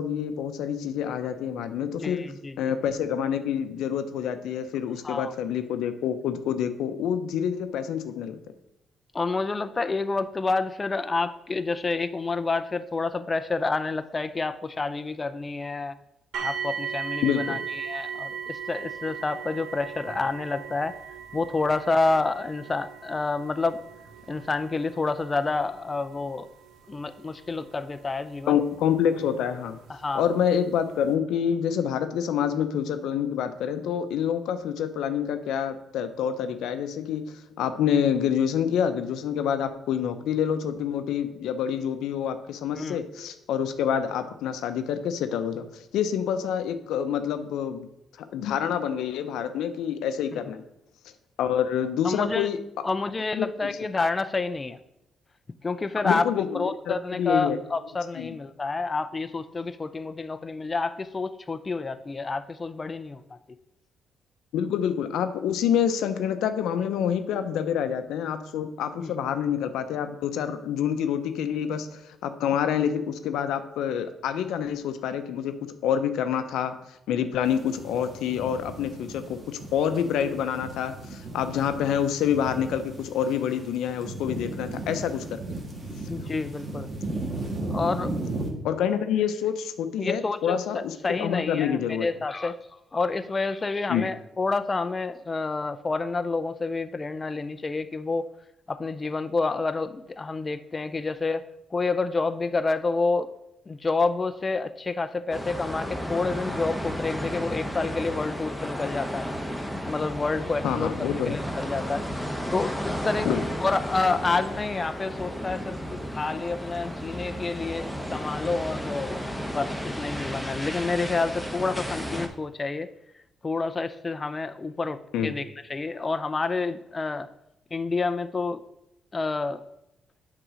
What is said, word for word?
ये बहुत सारी चीज़ें आ जाती हैं बाद में, तो फिर जी, जी, अ, जी। पैसे कमाने की ज़रूरत हो जाती है, फिर उसके बाद हाँ। फैमिली को देखो, खुद को देखो, वो धीरे-धीरे पैशन छूटने लगता है। और मुझे लगता है एक वक़्त बाद फिर आपके जैसे एक उम्र बाद फिर थोड़ा-सा प्रेशर आने लगता है कि आपको शादी भी करनी है, आपको अपनी फैमिली भी बिल्कुल। बनानी है और इस त इस हिसाब का जो प्रेशर आने लगता है, वो थोड़ा-सा इंसा अ, मतलब इंसान के लिए थोड़ा-सा ज़्यादा अ, वो म मुश्किल कर देता है कॉम जीवन। कॉम्प्लेक्स होता है, हाँ। और हाँ। मैं एक बात करूँ कि जैसे भारत के समाज में फ्यूचर प्लानिंग की बात करें, तो इन लोगों का फ्यूचर प्लानिंग का क्या त तौर-तरीका है? जैसे कि आपने ग्रेजुएशन किया, ग्रेजुएशन के बाद आप कोई नौकरी ले लो छोटी-मोटी या बड़ी जो भी हो आपकी समझ से हुँ। और उसके बाद आप अपना शादी करके सेटल हो जाओ। ये सिंपल सा एक मतलब थ धारणा बन गई है भारत में कि ऐसे ही हुँ, करना हुँ। है। और और दूसरा मुझे कोई अ, और मुझे ये लगता है कि ये धारणा सही नहीं है। क्योंकि फिर बिल्कुल, आपको बिल्कुल, ग्रोथ मेरा करने भी का यही है। अवसर नहीं जी। मिलता है। आप ये सोचते हो कि छोटी-मोटी नौकरी मिल जाए, आपकी सोच छोटी हो जाती है, आपकी सोच बड़ी नहीं हो पाती। बिल्कुल, बिल्कुल। आप उसी में संकीर्णता के मामले में वहीं पे आप दबे रह जाते हैं। आप सो आप उससे हुँ। बाहर नहीं निकल पाते। आप दो चार जून की रोटी के लिए बस आप कमा रहे हैं, लेकिन उसके बाद आप आगे का नहीं सोच पा रहे कि मुझे कुछ और भी करना था, मेरी प्लानिंग कुछ और थी और अपने फ्यूचर को कुछ और भी ब्राइट बनाना था। आप जहाँ पे हैं उससे भी बाहर निकल के कुछ और भी बड़ी दुनिया है, उसको भी देखना था, ऐसा कुछ करके। जी, बिल्कुल। और और कहीं न कहीं ये सोच छोटी ये है, सोच थोड़ा-सा स उस पे सही अमल नहीं करने है की मेरे ज़रूरत है। हिसाब से और इस वजह से भी हमें हुँ। थोड़ा-सा हमें अ, फ़ॉरेनर लोगों से भी प्रेरणा लेनी चाहिए कि वो अपने जीवन को अगर हम देखते हैं कि जैसे कोई अगर जॉब भी कर रहा है, तो वो जॉब से अच्छे खासे पैसे कमा के थोड़े दिन जॉब को ब्रेक देके वो एक साल के लिए वर्ल्ड टूर पे निकल जाता है। मतलब वर्ल्ड को हाँ, एक्सप्लोर हाँ, वो करने तो के लिए है। निकल जाता है। तो इस तरह की बिल्कुल। और अ, आज मैं यहाँ पे सोचता है सिर्फ़ कि खाली अपने जीने के लिए कमा लो और वो बस इतना ही जीवन है। लेकिन मेरे ख़्याल से थोड़ा-सा संकीर्ण सोच है ये। थोड़ा-सा इससे हमें ऊपर उठ के हुँ। देखना चाहिए और हमारे अ, इंडिया में तो अ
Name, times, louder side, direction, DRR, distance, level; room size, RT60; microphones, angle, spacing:
voice 1, 0.0-2.3 2.6-8.4 17.2-17.6 28.5-29.8 30.1-47.9 48.3-50.6 51.4-52.6 53.4-53.5 56.0-57.6 58.2-58.3 64.5-76.8 77.1-85.4 88.6-92.1 93.9-94.1 110.6-111.4 113.2-113.4 125.1-125.3, left 8 dB, 85° left, 10 dB, 0.6 m, -27 dB
voice 2, 2.0-2.7 5.0-5.3 9.1-16.0 16.4-20.9 21.3-23.8 24.3-26.5 26.9-28.6 29.9-30.3 42.7-43.0 50.3-50.4 52.0-52.5 52.8-54.8 55.6-56.3 56.5-63.4 69.0-69.1 86.1-86.9 87.7-88.1 90.0-90.6 91.0-98.3 98.7-101.4 101.7-103.3 103.7-109.3 109.9-112.0 112.5-113.3 113.6-119.2 119.5-122.9 123.1-127.3 127.7-128.6 129.1-129.6, left 3 dB, 25° left, 11 dB, 0.4 m, -29 dB
sound 1, 16.3-29.2 30.1-30.2 30.7-30.8, right 7 dB, 80° right, 1.0 m, -38 dB
sound 2, 77.4-88.5, right 2 dB, 30° right, 1.6 m, -36 dB
sound 3, 105.3-122.3, equal, ahead, 0.9 m, -33 dB
7.9 x 3.7 x 6.1 m, 0.85 s
cardioid pair, 90°, 0 cm